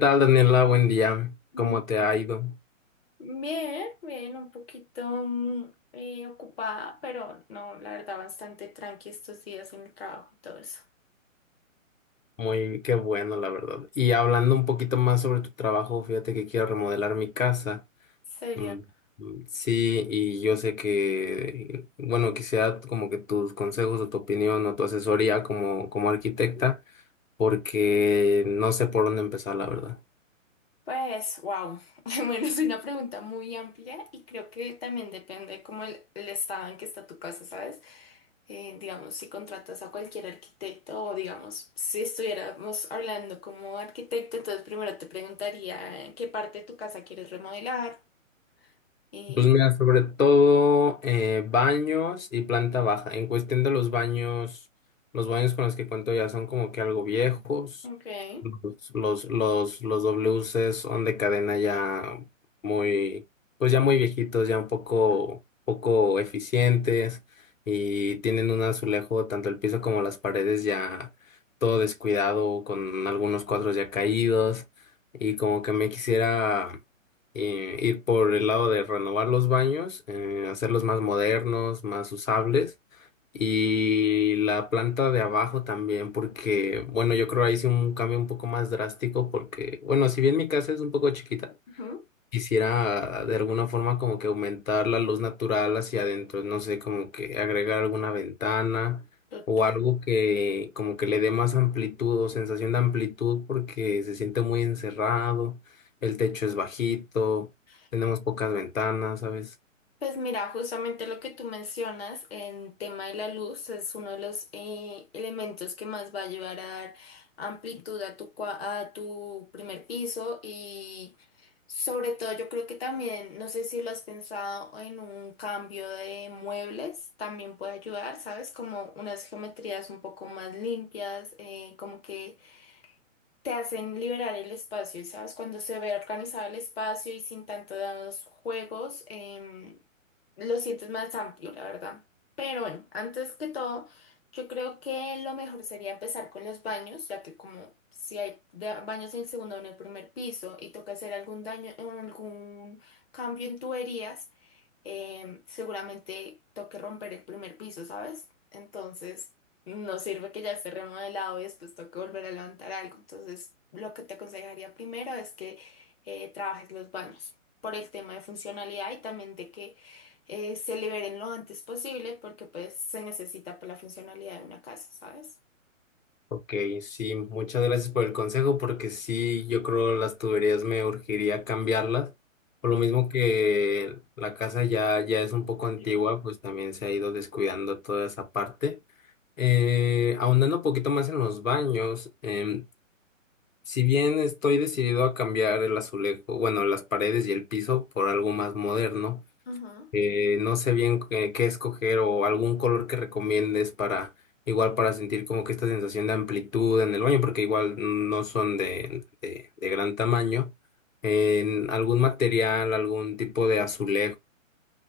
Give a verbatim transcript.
Tal, Daniela? Buen día. ¿Cómo te ha ido? Bien, bien, un poquito mm, eh, ocupada, pero no, la verdad, bastante tranqui estos días en el trabajo y todo eso. Muy, qué bueno, la verdad. Y hablando un poquito más sobre tu trabajo, fíjate que quiero remodelar mi casa. Mm, ¿Serio? mm, Sí, y yo sé que, bueno, quisiera como que tus consejos o tu opinión o tu asesoría como, como arquitecta, porque no sé por dónde empezar, la verdad. Pues, wow. Bueno, es una pregunta muy amplia y creo que también depende como el, el estado en que está tu casa, ¿sabes? Eh, digamos, si contratas a cualquier arquitecto o digamos, si estuviéramos hablando como arquitecto, entonces primero te preguntaría en qué parte de tu casa quieres remodelar. Pues Eh, mira, sobre todo eh, baños y planta baja. En cuestión de los baños, los baños con los que cuento ya son como que algo viejos. ok, Los, los, los, los W C son de cadena ya muy, pues ya muy viejitos, ya un poco, poco eficientes y tienen un azulejo, tanto el piso como las paredes ya todo descuidado, con algunos cuadros ya caídos y como que me quisiera eh, ir por el lado de renovar los baños, eh, hacerlos más modernos, más usables. Y la planta de abajo también, porque, bueno, yo creo ahí sí un cambio un poco más drástico, porque, bueno, si bien mi casa es un poco chiquita, ujú, quisiera de alguna forma como que aumentar la luz natural hacia adentro, no sé, como que agregar alguna ventana o total. algo que como que le dé más amplitud o sensación de amplitud, porque se siente muy encerrado, el techo es bajito, tenemos pocas ventanas, ¿sabes? Pues mira, justamente lo que tú mencionas en tema de la luz es uno de los eh, elementos que más va a ayudar a dar amplitud a tu, cua- a tu primer piso y sobre todo yo creo que también, no sé si lo has pensado en un cambio de muebles, también puede ayudar, ¿sabes? Como unas geometrías un poco más limpias, eh, como que te hacen liberar el espacio, ¿sabes? Cuando se ve organizado el espacio y sin tantos juegos, em, lo sientes más amplio, la verdad. Pero bueno, antes que todo, yo creo que lo mejor sería empezar con los baños, ya que como si hay de- baños en el segundo o en el primer piso y toca hacer algún daño, algún cambio en tuberías, em, seguramente toque romper el primer piso, ¿sabes? Entonces, no sirve que ya esté remodelado y después toque volver a levantar algo. Entonces, lo que te aconsejaría primero es que eh, trabajes los baños por el tema de funcionalidad y también de que eh, se liberen lo antes posible porque pues se necesita para la funcionalidad de una casa, ¿sabes? Ok, sí, muchas gracias por el consejo, porque sí, yo creo las tuberías me urgiría cambiarlas. Por lo mismo que la casa ya, ya es un poco antigua, pues también se ha ido descuidando toda esa parte. Eh, ahondando un poquito más en los baños, em, si bien estoy decidido a cambiar el azulejo, bueno, las paredes y el piso por algo más moderno, Ujú. eh, no sé bien qué, qué escoger o algún color que recomiendes para, igual para sentir como que esta sensación de amplitud en el baño, porque igual no son de, de, de gran tamaño. En algún material, algún tipo de azulejo.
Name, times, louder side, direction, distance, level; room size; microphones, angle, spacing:
voice 1, 0.0-2.6 12.4-17.8 18.6-18.8 19.2-26.8 27.4-30.0 49.4-54.6 55.1-57.8 58.4-62.3 62.6-63.2 63.6-65.4 65.7-67.2 67.7-71.1 71.6-74.6 75.1-76.8 77.3-82.7 83.3-91.5 92.3-99.0 99.5-105.6 106.0-107.5 107.9-109.5 176.3-182.1 182.6-188.8 189.4-192.7 193.7-199.2 199.9-204.1 204.5-210.5 211.0-214.2, left 6 dB, 80° left, 0.6 m, -26 dB
voice 2, 1.5-2.1 3.2-10.8 18.3-18.9 30.9-48.0 48.6-48.7 49.1-49.5 57.8-58.5 63.7-63.8 91.8-92.1 99.3-99.8 110.0-132.9 133.4-139.8 140.4-142.0 142.4-147.7 148.0-158.2 158.5-159.3 159.7-163.5 163.7-167.3 167.6-175.3 182.7-182.8 185.6-186.1 199.5-199.9, left 5 dB, 50° left, 0.8 m, -36 dB
3.1 x 2.2 x 2.3 m
figure-of-eight pair, 135°, 40 cm